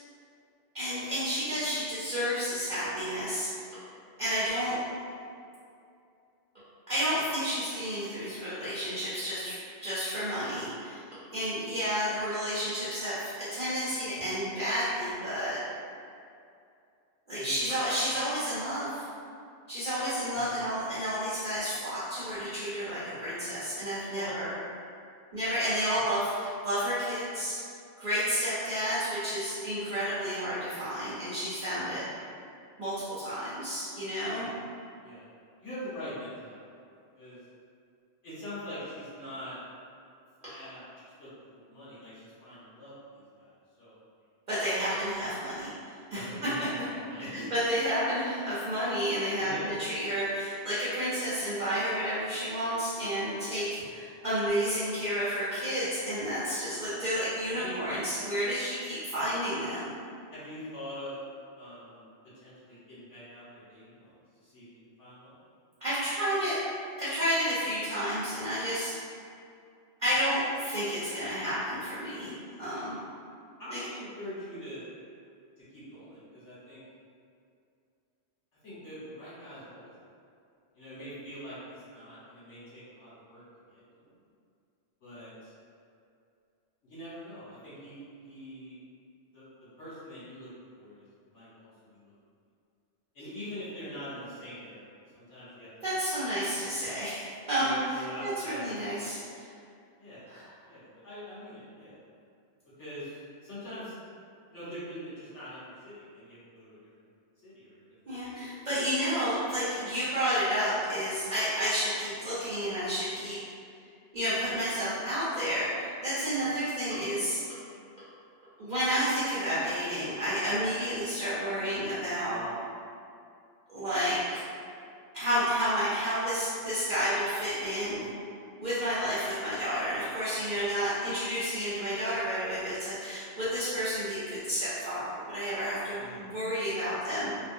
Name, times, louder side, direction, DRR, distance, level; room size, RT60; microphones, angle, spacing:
voice 1, 0.7-3.5 4.2-4.8 6.9-11.0 11.3-15.6 17.3-19.0 19.7-24.5 25.3-27.6 28.0-32.0 32.8-34.5 44.5-45.7 46.1-46.2 47.3-59.9 65.8-66.6 67.0-69.0 70.0-73.0 73.7-73.8 95.8-99.5 100.3-100.4 108.1-113.4 114.1-117.4 118.6-122.5 123.7-124.4 125.1-128.1 128.6-137.4, equal, 45° right, -12 dB, 0.8 m, -31 dB
voice 2, 31.6-32.3 34.3-34.5 35.0-35.3 35.6-36.6 37.1-37.4 38.2-39.6 40.4-44.0 46.1-47.5 49.3-49.7 57.5-57.8 60.3-61.2 61.5-62.0 62.4-65.4 73.6-74.9 75.7-76.8 78.6-79.9 80.7-83.4 83.7-84.2 85.0-85.5 86.8-88.8 89.3-92.1 93.1-96.0 97.6-99.0 100.0-100.3 100.7-102.0 102.8-103.9 104.5-107.1 107.4-107.8 108.2-108.5 135.9-136.3, equal, 90° left, -12 dB, 1.6 m, -44 dB
3.2 x 2.0 x 2.5 m, 2.4 s
omnidirectional pair, 1.2 m